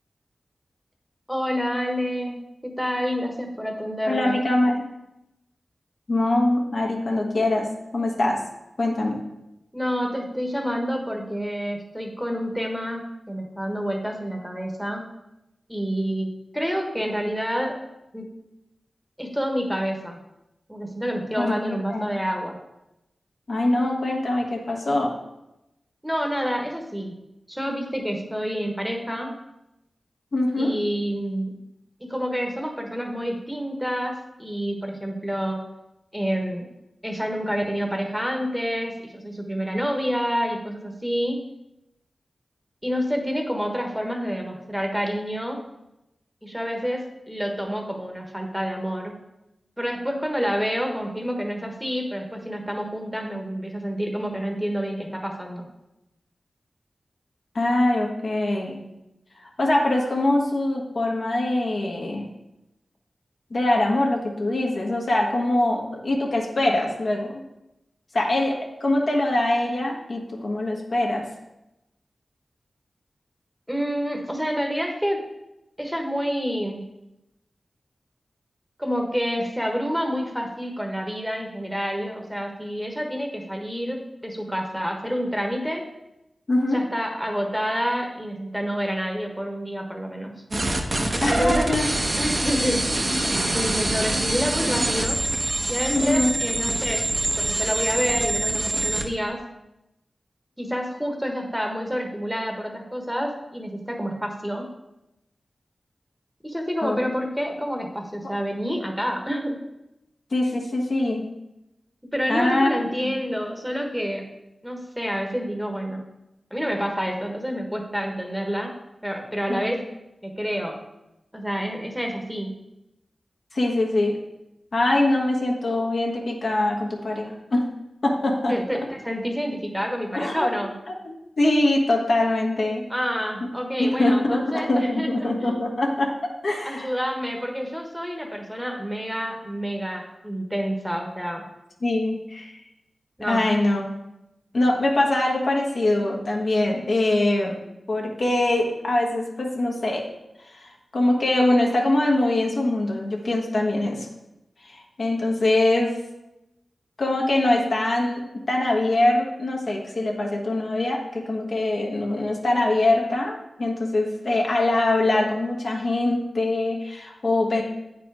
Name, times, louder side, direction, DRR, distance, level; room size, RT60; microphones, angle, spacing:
voice 1, 1.3-4.5 9.7-15.1 15.7-17.8 18.1-18.3 19.2-20.2 20.7-22.6 26.0-27.1 27.5-29.3 30.6-31.5 32.0-35.6 36.1-36.7 37.0-41.5 42.8-45.6 46.4-49.2 49.8-55.7 73.7-75.2 75.8-76.8 78.8-85.8 86.7-90.4 91.3-91.7 92.2-95.2 95.7-97.1 97.4-99.4 100.6-104.7 106.4-109.6 112.1-114.3 114.6-116.1 116.5-118.7 119.0-119.8 120.2-120.8 121.3-122.6 128.5-130.7 132.9-135.6 136.6-141.4 143.2-143.4, equal, 5° right, 2 dB, 1.2 m, -28 dB
voice 2, 4.1-4.8 6.1-7.7 7.9-8.4 8.8-9.2 21.4-21.6 21.9-22.1 23.5-25.2 30.3-30.7 57.5-58.8 59.4-62.2 63.5-67.4 68.1-71.3 86.5-86.8 91.2-91.9 95.9-96.3 106.8-107.0 110.3-111.3 112.3-112.7 119.5-119.8 123.5-124.2 124.7-127.6 128.0-128.6 130.1-130.5 131.4-132.8 133.8-136.1 136.4-136.9 141.8-142.5 143.2-143.8 144.5-147.6 147.9-150.0 150.5-154.1 154.6-156.0 157.0-167.6, left 2 dB, 65° left, -1 dB, 1.4 m, -23 dB
sound 1, 90.5-99.1, right 2 dB, 40° right, 1.0 m, -25 dB
8.5 x 4.8 x 4.7 m, 0.92 s
wide cardioid pair, 65°, 0 cm